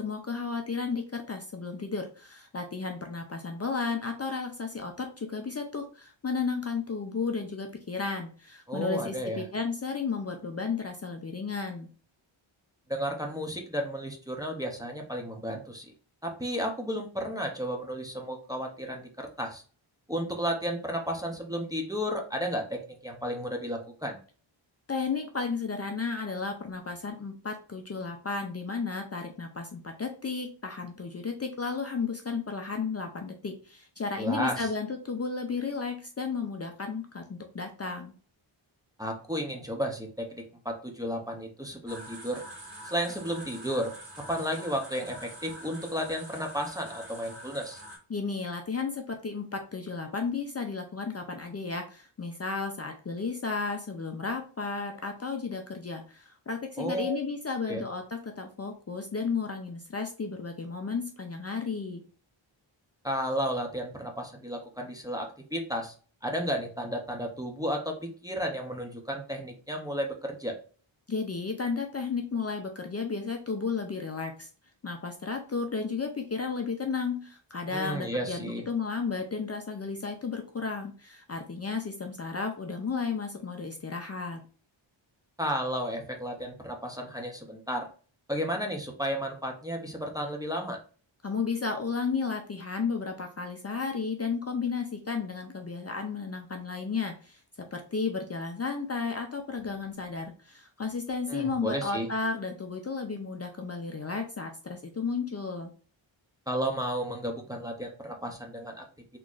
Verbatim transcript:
semua kekhawatiran di kertas sebelum tidur. Latihan pernapasan pelan atau relaksasi otot juga bisa tuh menenangkan tubuh dan juga pikiran. Oh, Menulis ada isi ya. pikiran sering membuat beban terasa lebih ringan. Dengarkan musik dan menulis jurnal biasanya paling membantu sih. Tapi aku belum pernah coba menulis semua kekhawatiran di kertas. Untuk latihan pernapasan sebelum tidur, ada nggak teknik yang paling mudah dilakukan? Teknik paling sederhana adalah pernapasan empat tujuh delapan, di mana tarik napas empat detik, tahan tujuh detik, lalu hembuskan perlahan delapan detik. Cara ini bisa Jelas. bantu tubuh lebih rileks dan memudahkan untuk datang. Aku ingin coba sih teknik empat tujuh delapan itu sebelum tidur. Selain sebelum tidur, kapan lagi waktu yang efektif untuk latihan pernapasan atau mindfulness? Gini, latihan seperti empat tujuh delapan bisa dilakukan kapan aja ya. Misal saat gelisah, sebelum rapat, atau jeda kerja. Praktik singkat Oh, ini bisa bantu oke. otak tetap fokus dan ngurangin stres di berbagai momen sepanjang hari. Kalau latihan pernapasan dilakukan di sela aktivitas, ada nggak nih tanda-tanda tubuh atau pikiran yang menunjukkan tekniknya mulai bekerja? Jadi, tanda teknik mulai bekerja biasanya tubuh lebih rileks, napas teratur, dan juga pikiran lebih tenang. Kadang Hmm, detak iya jantung itu sih. melambat dan rasa gelisah itu berkurang. Artinya sistem saraf udah mulai masuk mode istirahat. Kalau efek latihan pernapasan hanya sebentar, bagaimana nih supaya manfaatnya bisa bertahan lebih lama? Kamu bisa ulangi latihan beberapa kali sehari dan kombinasikan dengan kebiasaan menenangkan lainnya, seperti berjalan santai atau peregangan sadar. Konsistensi Hmm, membuat boleh sih. otak dan tubuh itu lebih mudah kembali rileks saat stres itu muncul. Kalau mau menggabungkan latihan pernapasan dengan aktivitas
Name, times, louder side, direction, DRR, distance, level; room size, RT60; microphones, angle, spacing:
voice 1, 0.0-11.9 24.9-38.1 48.1-62.0 71.1-74.5 74.8-84.4 91.2-105.7, left 4 dB, 35° left, 4 dB, 0.5 m, -33 dB
voice 2, 8.7-9.5 12.9-15.9 16.2-19.6 20.1-24.2 34.2-34.7 39.0-42.4 42.8-47.8 56.8-57.1 57.7-57.8 63.0-65.9 66.2-70.6 77.7-78.6 85.4-87.9 88.3-90.8 101.3-102.1 106.5-108.9, equal, 10° right, 2 dB, 0.6 m, -33 dB
sound 1, 41.9-48.0, right 1 dB, 50° right, 1.5 m, -45 dB
3.9 x 3.0 x 2.4 m, 0.40 s
wide cardioid pair, 95°, 48 cm